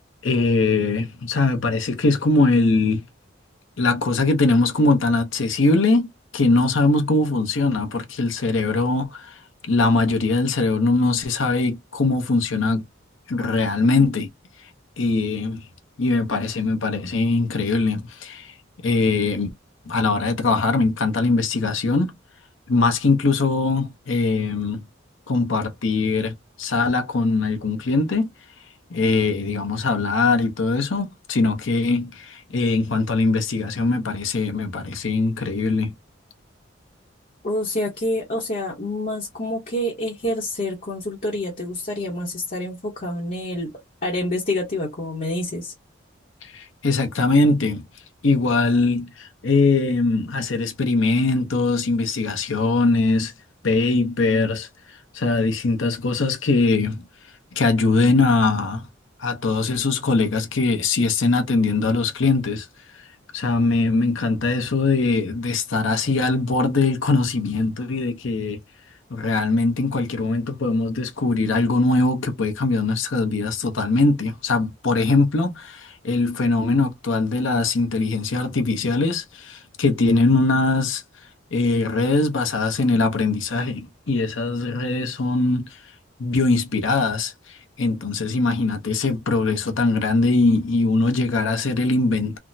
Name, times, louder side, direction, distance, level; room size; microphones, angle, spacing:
voice 1, 0.2-3.0 3.8-12.8 13.3-14.3 14.6-14.7 15.0-15.6 16.0-18.5 18.8-19.5 19.9-22.1 22.7-24.8 25.3-28.3 28.9-35.9 46.4-47.8 48.2-53.3 53.6-57.1 57.5-58.9 59.2-62.7 63.0-63.1 63.3-68.6 69.1-81.0 81.5-85.8 86.2-92.4, left 3 dB, 80° left, 0.8 m, -21 dB
voice 2, 37.4-43.7 44.0-45.7, left 1 dB, 45° left, 0.8 m, -27 dB
3.4 x 2.0 x 2.6 m
head